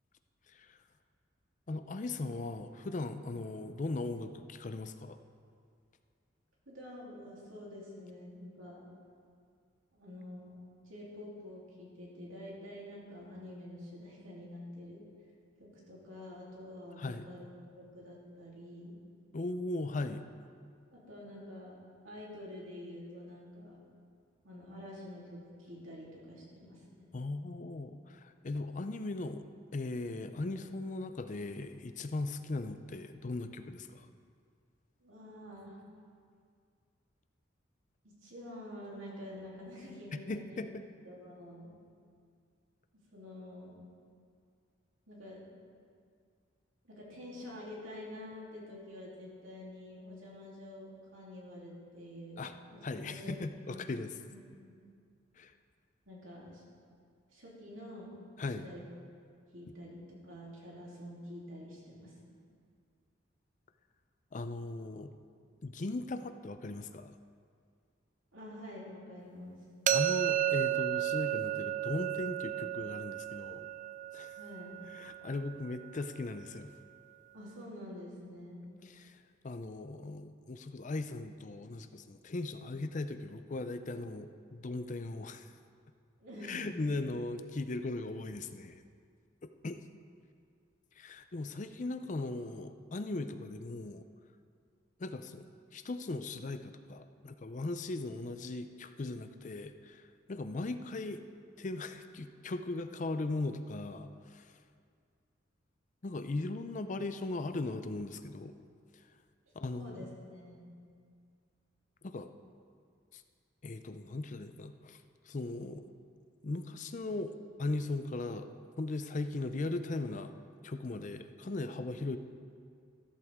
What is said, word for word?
あの、愛さんは普段、あの、どんな音楽聴かれますか？普段はそうですね、なんか、あの、J-ジェイポップ を聴いてて、大体なんかアニメの主題歌になってる曲とか、あとははい。ボカロ曲だったり、おー、はい。あとはなんか、アイドルで言うとなんか、あの、嵐の曲聴いたりとかしてますね。あー。え、でも、アニメの、えー、アニソンの中で一番好きなのってどんな曲ですか？わあ、一番はなんか、なかなか決められないんですけど、その、なんか、なんかテンション上げたいなーって時は絶対にお邪魔女カーニバルっていうあ、はい。昔の、わかります。なんかし初期のはい。主題歌聞いたりとか、キャラソン聞いたりしてますね。あのー、銀魂ってわかりますか？あ、はい、わかります。あの、えっと、主題歌になってるドンテンっていう曲があるんですけど、はい。あれ僕めっちゃ好きなんですよ。あ、そうなんですね。あの、もうそれこそ愛さんと同じくそのテンション上げたいとき、僕は大体あの、ドンテンをあの、聞いてることが多いですね。でも最近なんかあの、アニメとかでも、なんかその、一つの主題歌とか、なんかワンシーズン同じ曲じゃなくて、なんか毎回テーマ、曲が変わるものとか、なんかいろんなバリエーションがあるなと思うんですけど、あの、そうですね。なんかえーと、なんて言ったらいいかな。その、昔のアニソンから、本当に最近のリアルタイムな曲まで、かなり幅広い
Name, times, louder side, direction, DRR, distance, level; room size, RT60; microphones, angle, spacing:
voice 1, 0.5-0.8 1.7-5.2 17.0-17.3 19.3-20.2 27.1-29.5 29.7-34.1 40.1-40.8 52.4-52.5 52.8-54.1 55.4-55.5 58.4-58.7 64.3-65.1 65.6-67.1 69.9-73.7 74.1-74.4 74.9-76.7 78.9-85.5 86.5-88.8 89.6-89.9 91.0-94.1 95.0-101.2 101.6-104.5 106.0-108.6 109.5-110.1 112.0-112.3 113.1-113.2 113.6-115.0 115.3-115.8 116.4-118.5 118.8-120.3 120.6-122.2, left 2 dB, 40° left, 9 dB, 0.5 m, -38 dB
voice 2, 6.7-8.9 9.9-10.6 10.8-15.1 15.6-17.5 17.8-19.0 20.9-21.8 22.0-23.8 24.4-27.1 35.0-35.8 38.0-40.7 41.0-41.8 43.1-43.8 45.1-45.5 46.8-53.3 53.7-53.8 54.3-54.4 54.7-54.8 56.1-56.6 57.3-58.1 58.5-58.8 59.5-62.3 68.3-69.5 74.3-74.8 77.3-78.7 86.2-87.0 109.7-110.7, left 1 dB, 90° right, -5 dB, 3.3 m, -48 dB
sound 1, 69.9-75.7, right 12 dB, 40° right, 0.3 m, -33 dB
14.0 x 13.0 x 3.6 m, 2.2 s
head